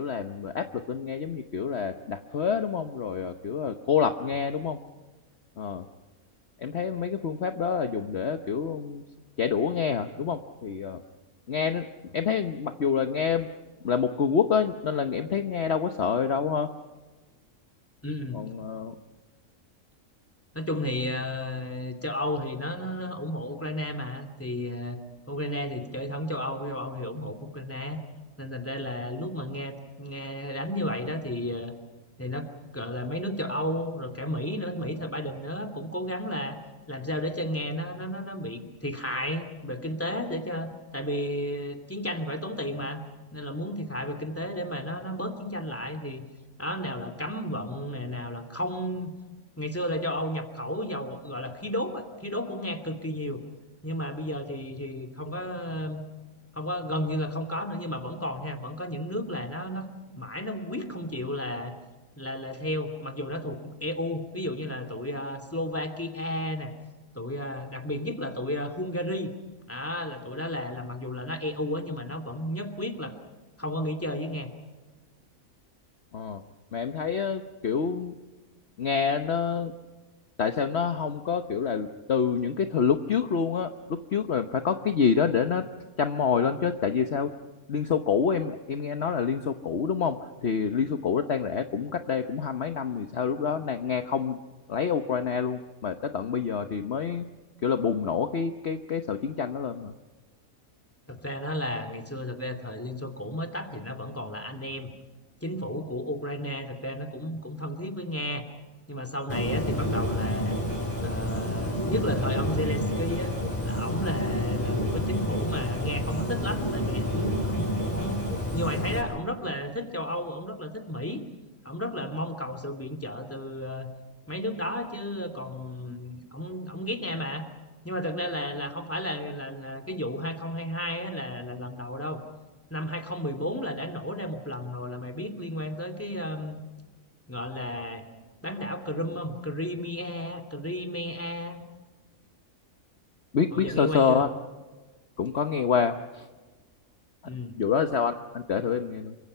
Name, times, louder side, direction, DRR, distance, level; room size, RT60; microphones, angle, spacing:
voice 1, 0.0-4.8 5.6-5.8 6.6-9.0 9.4-11.0 11.5-11.9 12.1-13.5 13.8-16.7 18.3-18.9 76.1-76.4 76.7-78.1 78.8-79.7 80.4-85.6 86.0-87.3 87.7-94.4 94.7-97.3 97.6-99.9 143.3-144.3 145.2-146.3 147.6-149.2, left 6 dB, 50° left, 7 dB, 1.2 m, -27 dB
voice 2, 18.0-18.4 20.5-25.0 25.3-28.0 28.4-31.7 32.2-36.6 36.9-43.0 43.3-46.2 46.6-49.1 49.6-53.4 53.8-56.0 56.5-59.9 60.1-61.7 62.2-66.7 67.1-69.3 69.7-73.1 73.6-74.5 101.1-104.9 105.4-108.5 108.9-110.6 111.0-118.2 118.5-121.2 121.6-123.9 124.3-127.4 127.8-132.2 132.7-136.6 137.3-138.1 138.4-141.6 143.5-144.2 147.2-147.6, left 1 dB, 10° left, 5 dB, 2.5 m, -33 dB
Bird, 109.3-119.0, equal, 25° left, 8.0 m, -29 dB
27.5 x 24.5 x 5.6 m, 1.3 s
omnidirectional pair, 1.5 m